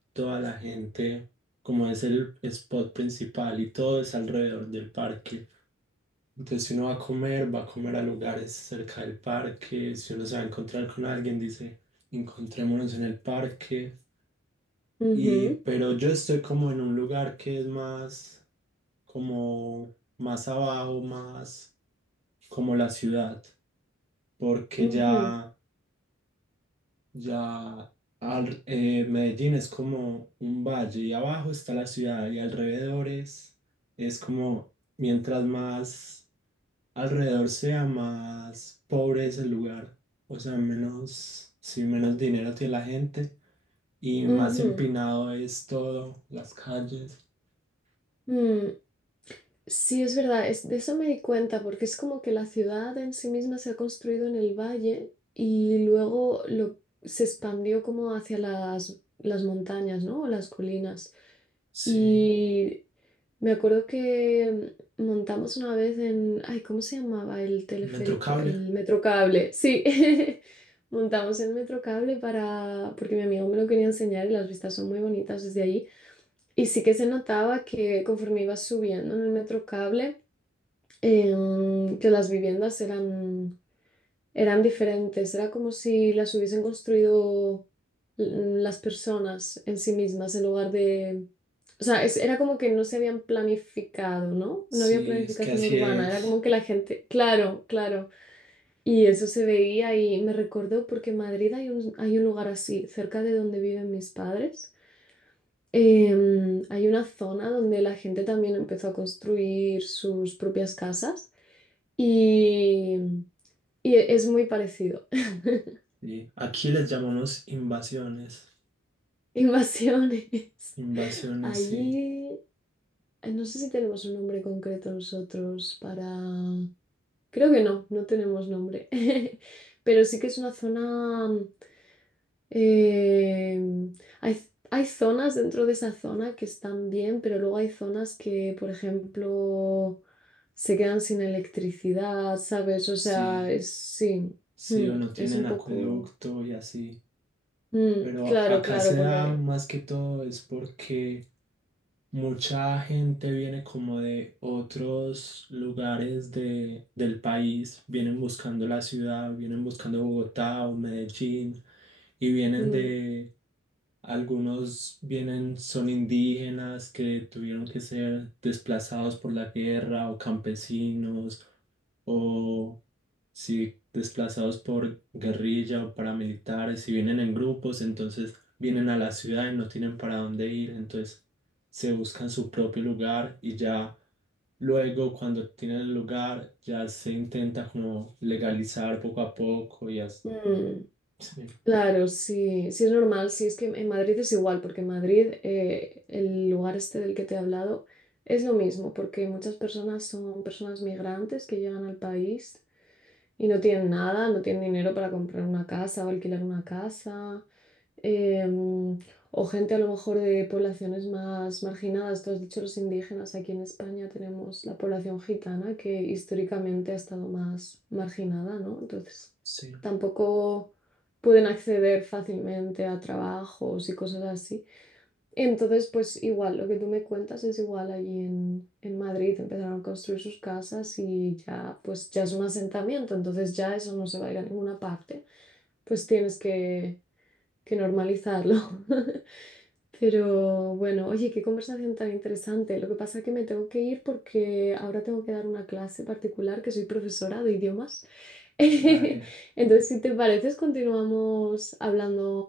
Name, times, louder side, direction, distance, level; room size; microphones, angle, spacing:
voice 1, 0.2-1.2 1.6-5.4 6.4-11.7 12.1-13.9 15.1-18.4 19.1-19.9 20.2-21.6 22.5-23.4 24.4-25.5 27.1-27.9 28.2-33.4 34.0-34.6 35.0-36.2 37.0-39.9 40.3-43.3 44.0-47.1 61.7-62.3 67.8-68.6 94.7-96.3 116.0-118.4 120.8-121.9 143.0-143.5 144.6-146.9 148.0-151.2 152.1-161.6 162.2-163.3 164.0-171.4 172.1-172.7 173.4-178.3 178.6-181.1 181.7-183.9 184.6-190.1 191.2-191.5 219.5-219.8 248.8-249.2, right 1 dB, 30° right, 2.2 m, -30 dB
voice 2, 15.0-15.5 24.8-25.3 44.3-44.8 48.3-48.7 49.7-55.1 55.4-56.7 57.0-59.0 59.2-61.1 61.9-62.8 63.4-64.7 65.0-68.2 68.4-70.6 70.9-76.1 76.6-80.1 81.0-83.5 84.3-87.6 88.2-91.3 91.8-98.3 98.9-104.6 105.7-111.2 112.0-113.2 113.8-115.8 119.3-120.4 120.9-122.4 123.2-126.7 127.3-131.5 132.5-133.9 134.2-134.4 134.7-140.0 140.6-144.3 144.7-146.1 147.7-149.3 162.6-162.9 190.2-190.9 191.7-197.8 198.3-202.5 203.4-207.4 208.0-209.0 209.3-219.2 219.8-220.6 221.2-224.6 225.4-235.2 235.9-236.9 237.7-239.6 240.0-252.4, equal, 5° left, 1.0 m, -26 dB
5.3 x 4.8 x 4.6 m
head